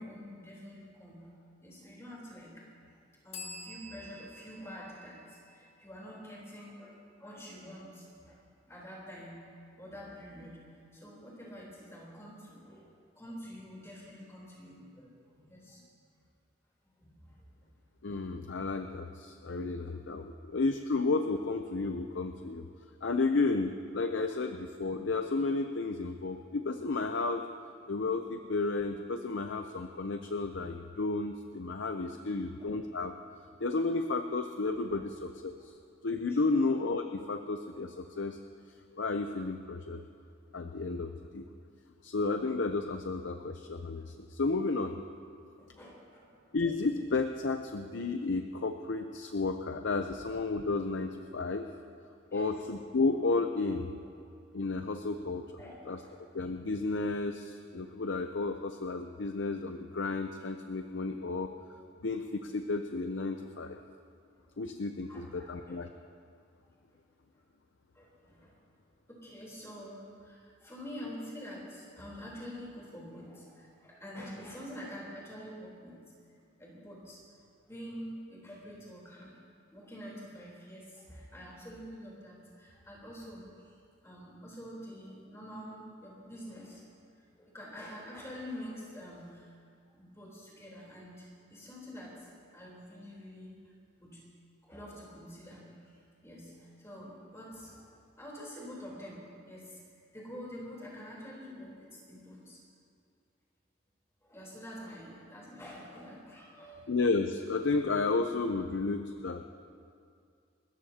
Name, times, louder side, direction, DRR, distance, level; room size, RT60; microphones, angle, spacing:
voice 1, 0.0-1.3 1.6-9.5 9.8-15.8 17.0-17.5 22.2-22.3 32.1-32.7 34.9-35.0 35.6-35.7 36.3-36.6 45.6-46.3 52.2-52.6 55.6-56.2 63.4-63.5 65.1-65.8 67.3-67.4 67.9-68.5 69.1-76.0 76.3-77.4 77.7-79.3 79.7-83.7 84.0-86.8 87.3-89.5 89.9-92.3 92.5-94.2 94.6-97.9 98.2-99.8 100.1-102.6 104.2-106.9, equal, 15° left, -5 dB, 3.7 m, -47 dB
sound 1, 3.3-6.9, left 2 dB, 30° left, 1.1 m, -49 dB
voice 2, 18.0-22.7 23.0-27.4 27.9-33.1 33.6-35.7 36.0-38.4 39.0-40.0 40.5-41.5 42.0-45.0 46.5-51.7 52.3-53.9 54.5-55.4 55.8-56.0 56.3-61.5 62.0-63.8 64.6-65.9 106.9-109.4, left 3 dB, 70° left, 6 dB, 0.6 m, -32 dB
29.5 x 14.0 x 2.9 m, 2.3 s
head